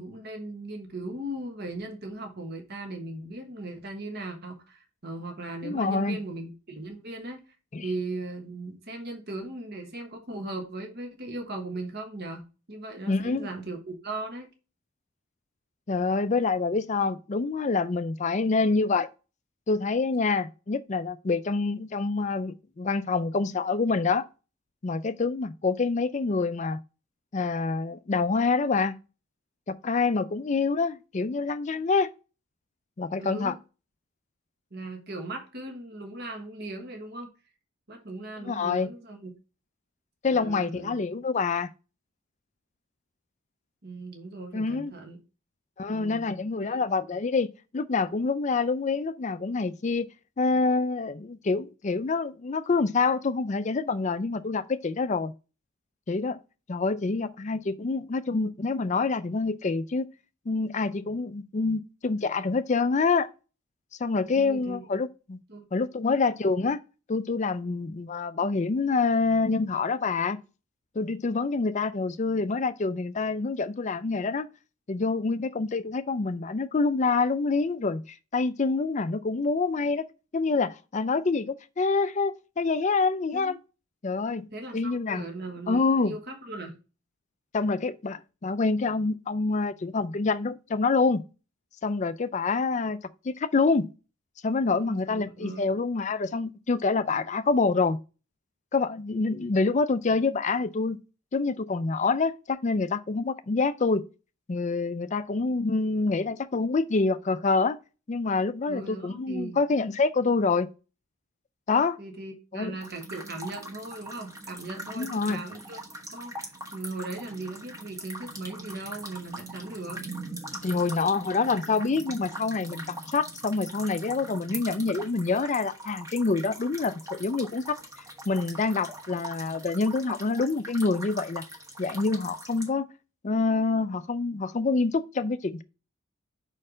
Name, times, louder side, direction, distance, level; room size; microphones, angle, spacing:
voice 1, 0.0-7.4 7.8-14.5 33.2-33.6 34.7-37.3 37.9-39.3 40.3-40.9 43.8-45.2 45.9-46.8 64.3-64.8 65.5-65.7 83.3-83.5 84.5-86.8 94.8-95.6 108.7-109.6 112.0-115.8 116.1-120.0, right 2 dB, 45° right, 1.3 m, -38 dB
voice 2, 5.6-6.3 7.7-7.8 13.1-13.5 15.9-19.1 19.7-24.3 24.8-26.8 27.3-29.0 29.7-32.1 33.0-33.5 38.5-38.9 40.2-41.7 44.5-44.9 45.8-50.1 50.4-55.3 56.1-56.4 56.7-60.1 60.5-63.3 64.0-65.4 65.7-66.8 67.1-70.4 71.0-74.5 74.9-80.0 80.3-83.6 84.0-84.5 84.7-85.3 85.7-86.1 87.5-91.2 91.8-93.0 93.2-93.9 94.4-98.0 98.7-101.0 101.3-104.0 104.5-107.8 108.1-110.7 111.7-112.0 112.5-112.8 114.9-115.4 120.6-127.8 128.3-131.4 131.8-132.9 133.2-135.6, left 4 dB, 35° left, 0.4 m, -26 dB
sound 1, 112.8-132.7, right 1 dB, 15° right, 1.1 m, -41 dB
5.3 x 4.4 x 5.0 m
head